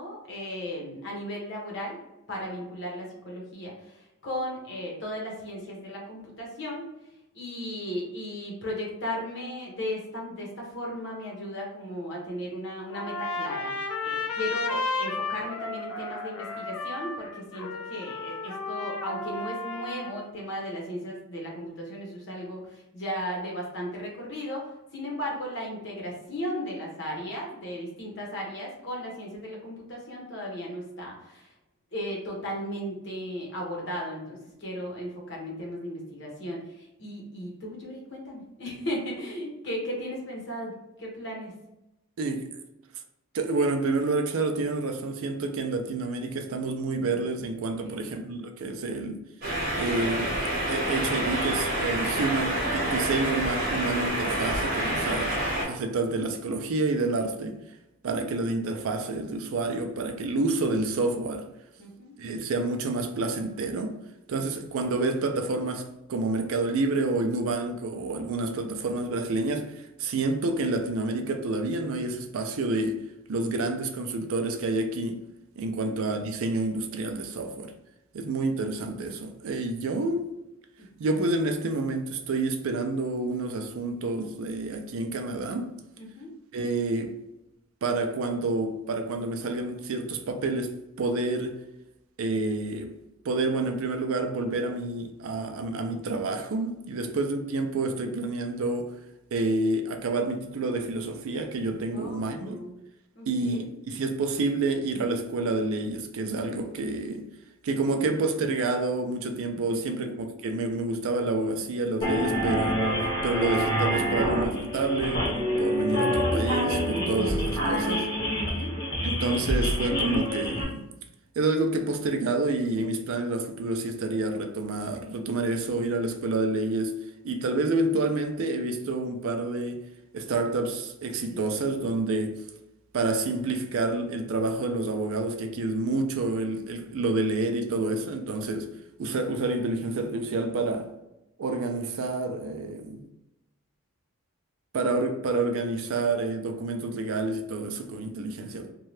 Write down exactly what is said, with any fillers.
eh, a nivel laboral para vincular la psicología con eh, todas las ciencias de la computación y, y proyectarme de esta, de esta forma me ayuda como a tener una, una meta clara. Eh, quiero enfocarme también en temas de investigación porque siento que esto, aunque no es nuevo, el tema de las ciencias de la computación, eso es algo ya de bastante recorrido. Sin embargo, la integración de las áreas, de distintas áreas con las ciencias de la computación todavía no está eh, totalmente abordado. Entonces quiero enfocarme en temas de investigación. Y, y tú, Yuri, cuéntame, ¿Qué, ¿qué tienes pensado? ¿Qué planes? Y, que- bueno, en primer lugar, claro, tienen razón. Siento que en Latinoamérica estamos muy verdes en cuanto, por ejemplo, lo que es el, el, el H I V, que es el Human Diseño Humano Interfaz, utilizar facetas de la psicología y del arte para que las interfaces de usuario, para que el uso del software eh, sea mucho más placentero. Entonces, cuando ves plataformas como Mercado Libre o el Nubank o algunas plataformas brasileñas, siento que en Latinoamérica todavía no hay ese espacio de los grandes consultores que hay aquí en cuanto a diseño industrial de software. Es muy interesante eso. Eh, yo, yo pues en este momento estoy esperando unos asuntos de aquí en Canadá Ujú. eh, para cuando, para cuando me salgan ciertos papeles poder, eh, poder, bueno, en primer lugar, volver a mi, a, a- a mi trabajo y después de un tiempo estoy planeando eh, acabar mi título de filosofía, que yo tengo un minor, Oh, ok. y, y si es posible ir a la escuela de leyes, que es algo que, que como que he postergado mucho tiempo, siempre como que me, me gustaba la abogacía, las leyes, pero, pero lo dejé tal vez por algo más rentable, por, por venir a otro país, por todas esas cosas. Entonces fue como que es algo que he postergado y en mis planes a futuro sí estaría retomar, retomar eso, ir a la escuela de leyes y tal vez eventualmente he visto un par de startups exitosas donde para simplificar el trabajo de los abogados, que aquí es mucho el- el- lo de leer y todo eso, entonces usar, usar inteligencia artificial para organizar, eh, para, or- para organizar eh, documentos legales y todo eso con inteligencia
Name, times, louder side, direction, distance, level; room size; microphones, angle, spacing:
voice 1, 0.0-2.0 2.3-6.8 7.3-13.7 14.0-31.5 31.9-40.7 41.0-41.5 47.8-48.1 61.8-62.1 75.6-75.9 86.0-86.3 97.0-97.1 101.9-102.8 103.1-103.7 109.9-110.1 118.3-118.7 131.3-131.5, equal, 55° left, 0.9 m, -36 dB
Trumpet, 12.9-20.3, left 3 dB, 85° left, 0.5 m, -33 dB
voice 2, 43.3-49.2 49.8-50.3 50.7-55.3 55.7-57.6 58.0-61.4 62.2-63.9 64.3-73.0 73.3-75.2 75.6-77.7 78.1-80.3 81.0-85.7 86.5-87.1 87.8-91.6 92.2-92.9 93.2-98.9 99.3-102.6 103.3-107.3 107.6-112.8 113.2-118.1 119.0-120.8 121.4-126.9 127.2-129.8 130.1-132.4 132.9-138.7 139.0-140.9 141.4-143.0 144.7-148.7, right 2 dB, 75° right, 0.4 m, -28 dB
sound 1, 49.4-55.6, right 1 dB, 45° right, 1.0 m, -28 dB
sound 2, 112.0-120.6, equal, 20° left, 0.6 m, -27 dB
2.7 x 2.3 x 3.1 m
head